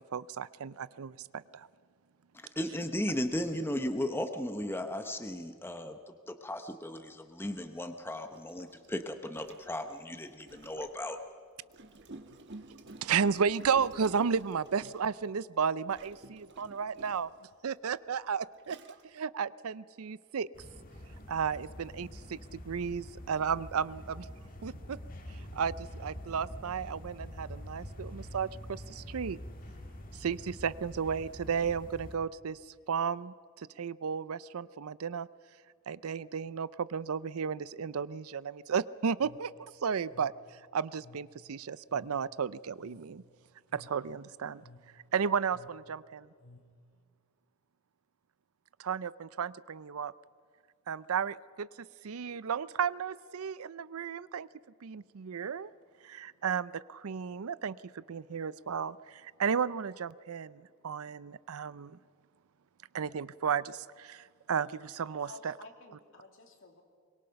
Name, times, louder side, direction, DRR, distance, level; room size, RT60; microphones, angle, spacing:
voice 1, 0.0-1.7 13.0-17.3 17.6-18.8 19.1-20.5 21.3-24.3 24.6-25.0 25.5-29.4 30.1-32.6 32.9-35.3 35.9-40.3 40.7-43.2 43.7-44.6 45.1-46.3 48.8-50.1 50.9-54.5 54.8-55.7 56.0-62.0 62.9-65.5, right 6 dB, 80° right, 19 dB, 0.5 m, -33 dB
voice 2, 2.6-6.0 6.3-11.2, left 1 dB, 10° left, 7 dB, 0.9 m, -36 dB
Gurgling, 7.4-7.5 8.3-11.0 11.7-15.3 15.9-17.4 18.1-18.2 18.6-19.2, right 2 dB, 55° right, 1.5 m, -52 dB
Amsterdam at night, 20.5-32.2, equal, 40° left, 2.0 m, -46 dB
sound 1, 39.1-47.0, left 2 dB, 80° left, 2.0 m, -58 dB
voice 3, 65.2-66.8, left 3 dB, 60° left, 3 dB, 2.8 m, -52 dB
23.5 x 22.0 x 5.8 m, 2.1 s
head